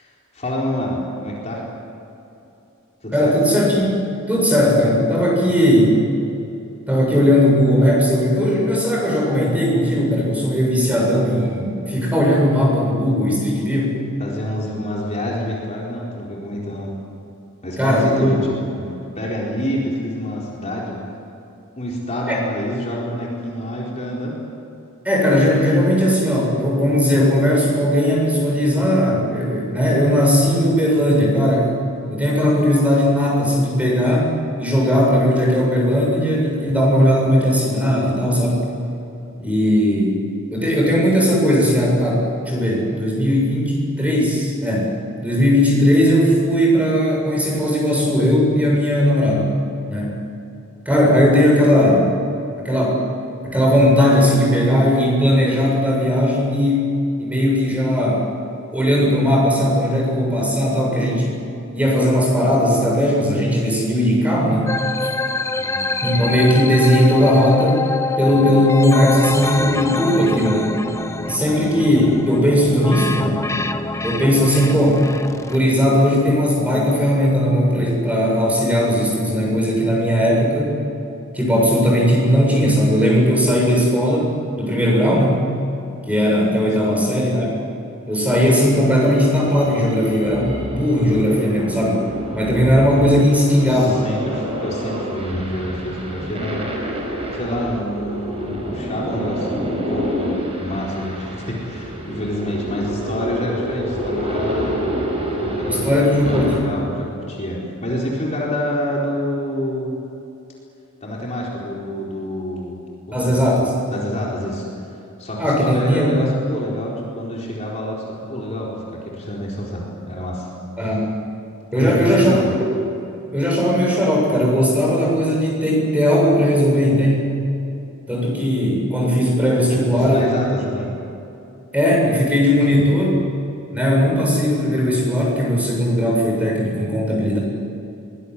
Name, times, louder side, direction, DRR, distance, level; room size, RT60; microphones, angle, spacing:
voice 1, 0.0-1.6 3.0-3.3 14.2-16.9 17.6-21.0 21.8-24.4 65.6-65.9 71.5-71.7 86.8-86.9 93.7-97.0 97.3-104.9 105.4-105.8 106.2-109.9 111.0-112.8 113.1-113.4 113.9-120.5 120.8-121.0 121.8-122.5 129.7-130.9 132.7-132.8, equal, 35° left, -3 dB, 4.3 m, -27 dB
voice 2, 3.1-3.8 4.3-6.0 6.9-14.0 17.8-18.3 22.3-22.4 25.0-31.8 32.1-38.7 39.4-40.2 40.5-44.9 45.2-49.5 49.9-50.2 50.9-52.1 52.6-53.0 53.4-56.9 57.2-58.3 58.7-61.4 61.7-64.8 66.0-67.9 68.2-70.7 71.2-73.4 74.0-75.0 75.4-80.8 81.3-84.3 84.6-85.5 86.1-87.5 88.1-92.0 92.3-94.0 105.7-106.5 113.1-113.7 115.4-116.2 120.8-121.1 121.7-122.4 122.7-122.8 123.3-127.3 128.1-130.2 131.7-133.2 133.7-137.4, equal, 5° right, -2 dB, 7.6 m, -17 dB
sound 1, 64.7-75.6, left 3 dB, 15° left, 1.0 m, -25 dB
sound 2, 88.3-106.6, equal, 30° right, 5.7 m, -28 dB
23.0 x 21.0 x 9.9 m, 2.8 s
head